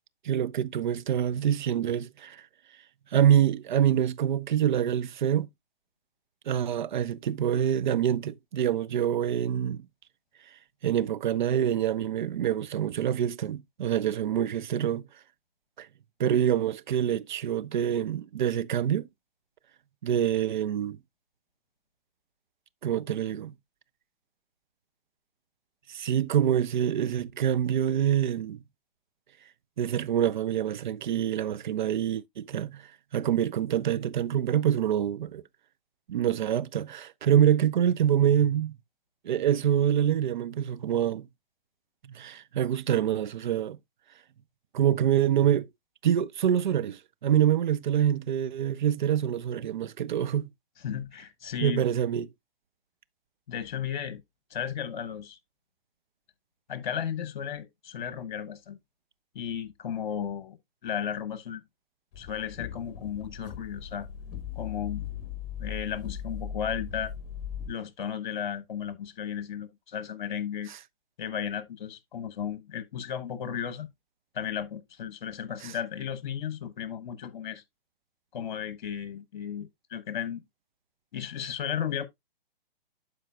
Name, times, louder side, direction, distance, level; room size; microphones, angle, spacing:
voice 1, 0.2-2.4 3.1-5.5 6.5-9.8 10.8-15.0 15.8-15.9 16.2-19.1 20.0-21.0 22.8-23.5 25.9-28.6 29.8-32.8 33.1-35.4 36.1-38.7 39.2-41.3 42.1-43.8 44.7-45.7 46.0-50.5 51.6-52.3 75.6-75.7, right 10 dB, 55° right, 0.5 m, -26 dB
voice 2, 50.8-51.8 53.5-54.2 54.5-55.4 56.7-58.8 59.3-60.6 60.8-61.6 62.2-64.1 64.6-65.1 65.6-67.1 67.7-70.7 71.2-73.9 74.3-77.6 78.3-80.4 81.1-82.0, left 8 dB, 50° left, 1.0 m, -34 dB
sound 1, 62.1-67.7, left 8 dB, 25° left, 1.5 m, -38 dB
12.0 x 4.7 x 2.2 m
figure-of-eight pair, 130°, 29 cm